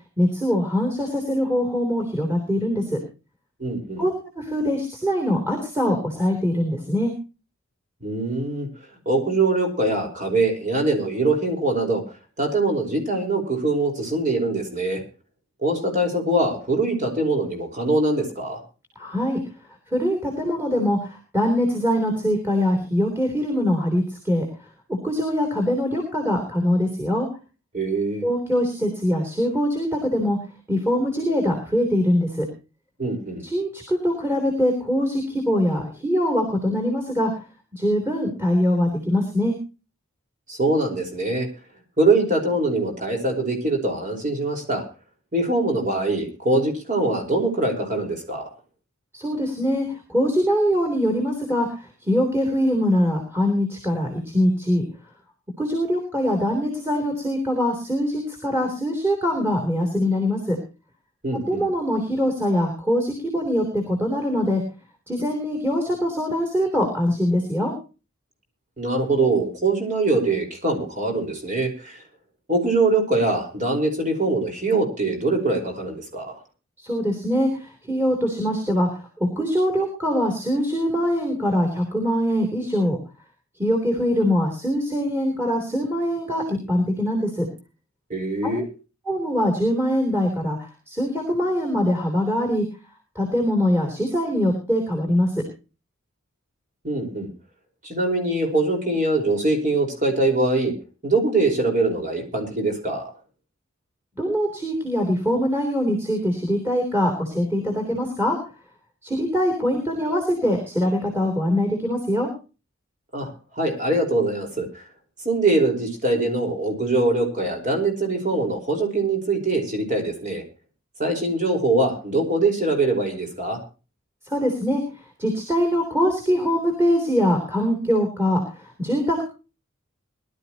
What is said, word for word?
熱を反射させる方法も広がっているんです。うんうん。こうした工夫で室内の暑さを抑えているんですね。うーん。屋上緑化や壁、屋根の色変更など、建物自体の工夫も進んでいるんですね。こうした対策は古い建物にも可能なんですか？はい。古い建物でも断熱材の追加や日よけフィルムの貼り付け、屋上や壁の緑化が可能ですよ。へえ。公共施設や集合住宅でもリフォーム事例が増えているんです。うんうん。新築と比べて工事規模や費用は異なりますが、十分対応はできますね。そうなんですね。古い建物にも対策できると安心しました。リフォームの場合、工事期間はどのくらいかかるんですか？そうですね。工事内容によりますが、日よけフィルムなら半日からいちにち、屋上緑化や断熱材の追加は数日から数週間が目安になります。うんうん。建物の広さや工事規模によって異なるので、事前に業者と相談すると安心ですよ。なるほど。工事内容で期間も変わるんですね。屋上緑化や断熱リフォームの費用ってどれくらいかかるんですか？そうですね。費用としましては、屋上緑化は数十万円からひゃくまん円以上、日よけフィルムは数千円から数万円が一般的なんです。へ断熱え。フォームはじゅうまん円台から数百万円まで幅があり、建物や資材によって変わります。うんうん。ちなみに補助金や助成金を使いたい場合、どこで調べるのが一般的ですか？どの地域やリフォーム内容について知りたいか教えていただけますか？知りたいポイントに合わせて調べ方をご案内できますよ。あ、はい、ありがとうございます。住んでいる自治体での屋上緑化や断熱リフォームの補助金について知りたいですね。最新情報はどこで調べればいいですか？そうですね。自治体の公式ホームページや環境課、住宅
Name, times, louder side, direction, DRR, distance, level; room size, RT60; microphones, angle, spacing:
voice 1, 0.2-3.0 4.0-7.1 19.0-19.4 19.9-24.4 25.0-27.3 28.2-30.4 30.7-32.5 33.4-37.4 37.7-39.6 49.1-54.8 55.6-60.6 61.5-64.6 65.1-67.7 76.8-83.0 83.6-87.5 88.4-88.6 89.1-92.6 93.2-95.4 104.2-108.4 109.0-112.3 124.2-124.8 125.2-129.2, equal, 10° right, 3 dB, 3.5 m, -23 dB
voice 2, 3.6-4.0 8.0-8.7 9.0-15.0 15.6-18.6 27.7-28.2 33.0-33.4 40.5-41.5 42.0-44.8 45.3-48.5 61.2-61.7 68.8-72.0 72.5-76.3 88.1-88.6 96.8-97.3 97.8-100.7 101.0-103.1 113.1-114.9 115.2-120.4 121.0-123.6, right 2 dB, 35° right, 3 dB, 5.0 m, -23 dB
22.0 x 12.5 x 3.0 m, 0.33 s
head